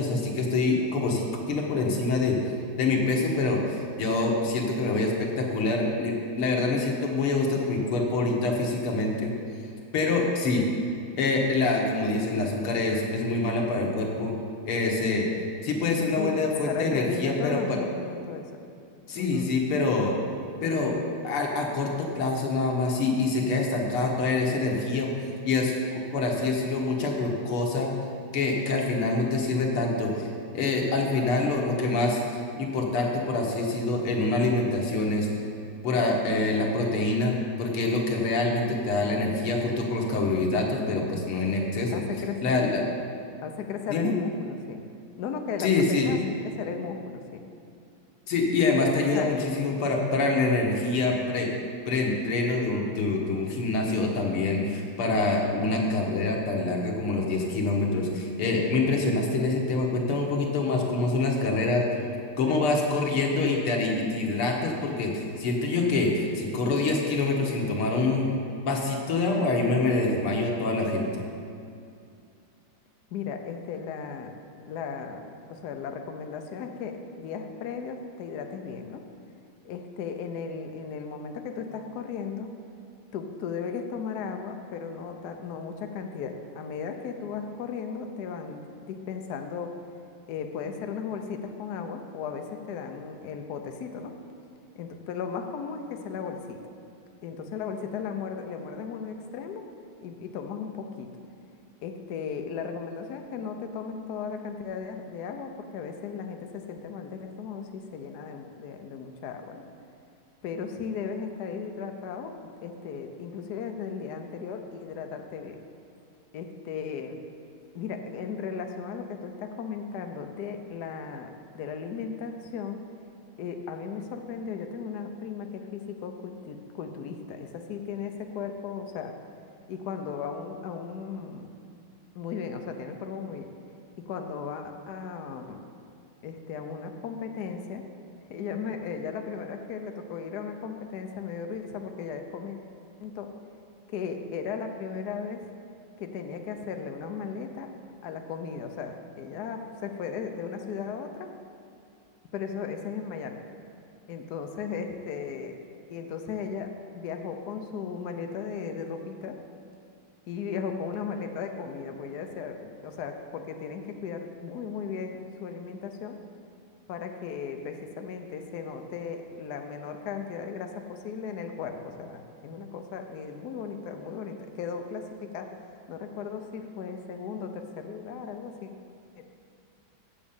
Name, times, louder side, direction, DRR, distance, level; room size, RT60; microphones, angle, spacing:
voice 1, 0.0-2.4 2.8-9.3 9.9-10.7 11.2-14.4 14.7-15.3 15.6-17.8 19.1-20.1 20.6-21.0 21.2-25.1 25.4-27.9 28.3-35.3 35.8-42.0 42.4-42.8 43.9-44.1 45.6-46.1 48.3-51.5 51.9-61.9 62.4-68.3 68.6-71.2, left 3 dB, 90° left, 0 dB, 2.1 m, -26 dB
voice 2, 16.1-18.6 19.1-19.6 19.9-20.2 31.0-31.5 41.9-42.6 43.4-44.8 45.2-47.4 49.1-49.5 73.1-74.3 74.7-79.0 79.6-82.5 83.1-89.8 90.3-94.1 94.8-96.6 97.2-99.6 100.0-101.1 101.8-109.6 110.4-112.3 112.6-115.6 116.3-117.2 117.7-121.3 121.5-122.8 123.4-129.1 129.7-131.5 132.1-133.5 134.1-135.6 136.2-137.8 138.3-142.6 143.0-143.3 143.9-145.4 146.0-147.7 148.0-151.3 152.3-153.4 154.1-155.5 155.9-159.4 160.3-166.2 166.9-175.5 175.9-178.7 179.2-179.3, left 6 dB, 65° left, 5 dB, 1.0 m, -36 dB
7.6 x 7.2 x 7.1 m, 2.5 s
omnidirectional pair, 2.4 m